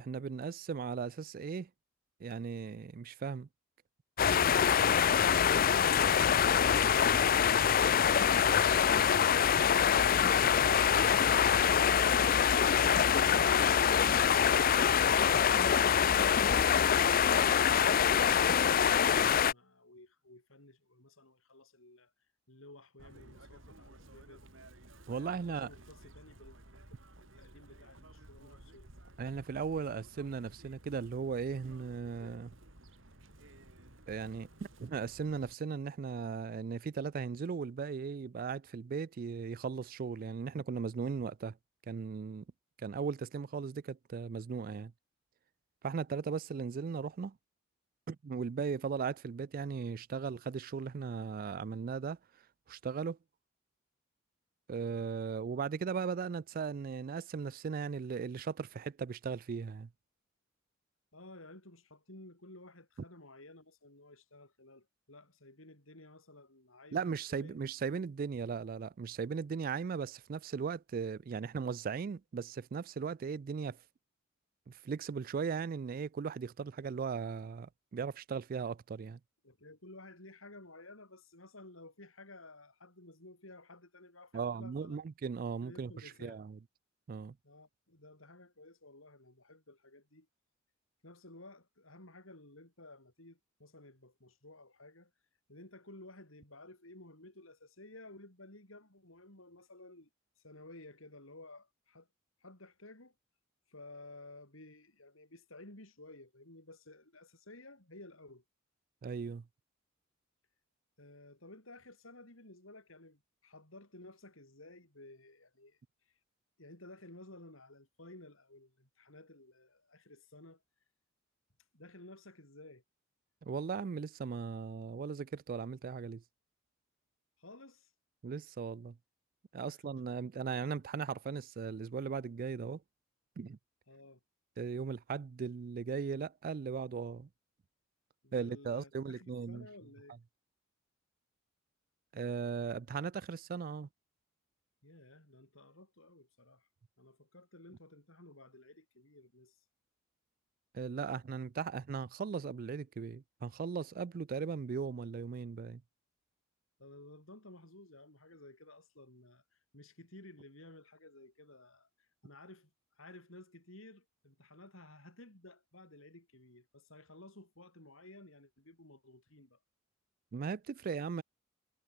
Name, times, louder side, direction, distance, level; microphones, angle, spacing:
voice 1, 0.0-1.7 2.2-3.5 25.1-25.7 29.2-32.5 34.1-34.5 34.8-41.5 41.9-42.4 42.8-44.9 45.8-47.3 48.1-52.2 52.7-53.2 54.7-59.9 66.9-73.8 74.7-79.2 84.3-86.6 87.1-87.3 109.0-109.4 123.4-126.2 128.2-128.9 129.5-132.8 133.4-133.6 134.6-137.3 138.3-139.7 142.1-143.9 150.7-155.8 170.3-171.2, right 6 dB, 45° right, 0.3 m, -37 dB
sound 1, 4.2-19.5, left 8 dB, 45° left, 0.5 m, -25 dB
voice 2, 11.8-24.4 25.2-26.6 27.2-28.9 61.1-67.6 79.4-85.0 85.6-86.4 87.4-90.3 91.0-95.1 95.5-100.1 100.4-102.1 102.4-103.1 103.7-108.4 111.0-116.2 116.6-120.6 121.7-122.8 127.4-127.9 129.7-129.8 133.9-134.2 138.2-140.1 144.8-146.7 147.0-149.6 156.8-162.7 162.9-169.6, left 2 dB, 80° left, 7.8 m, -55 dB
Chirp tweet, 23.0-35.5, right 1 dB, 70° right, 4.4 m, -56 dB
head